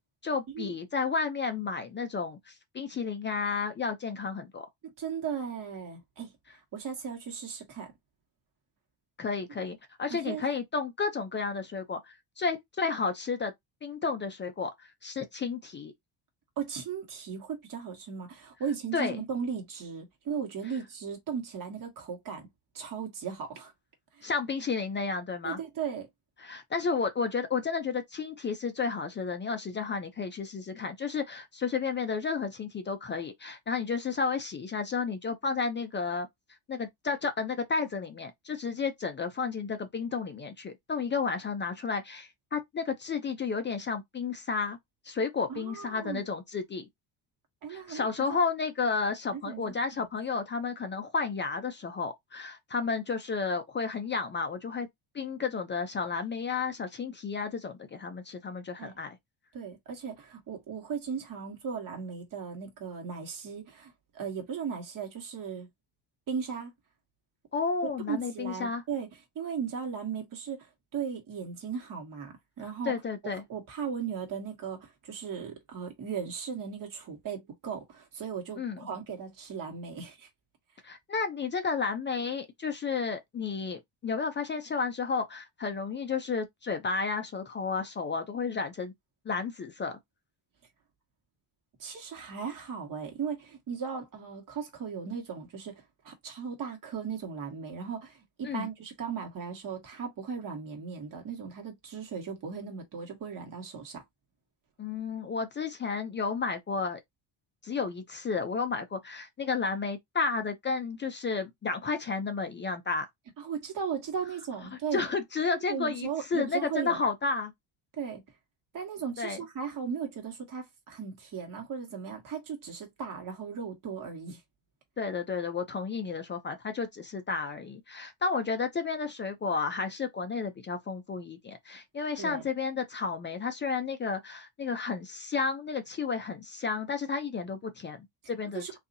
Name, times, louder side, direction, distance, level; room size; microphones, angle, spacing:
voice 1, 0.2-4.7 9.2-13.5 13.8-15.9 18.9-19.2 24.2-25.6 26.4-36.3 36.7-44.8 45.0-46.9 47.7-54.9 55.1-59.2 67.5-68.8 72.9-73.4 78.6-78.8 80.8-88.9 89.3-90.0 98.4-98.7 104.8-107.0 107.6-113.1 114.9-117.5 119.2-119.4 125.0-138.8, left 5 dB, 25° left, 0.3 m, -32 dB
voice 2, 4.8-6.3 6.7-7.9 10.1-10.5 16.6-22.5 22.7-23.7 24.1-24.2 25.4-26.1 45.5-46.2 47.6-48.4 49.3-50.1 58.8-59.0 59.5-65.7 66.3-66.7 68.1-69.1 69.3-72.9 73.2-80.3 91.8-104.0 113.4-115.0 115.7-117.0 118.0-118.2 118.7-124.4 132.2-132.4 138.5-138.8, right 6 dB, 45° right, 1.4 m, -37 dB
4.0 x 2.7 x 2.6 m
cardioid pair, 170°, 47 cm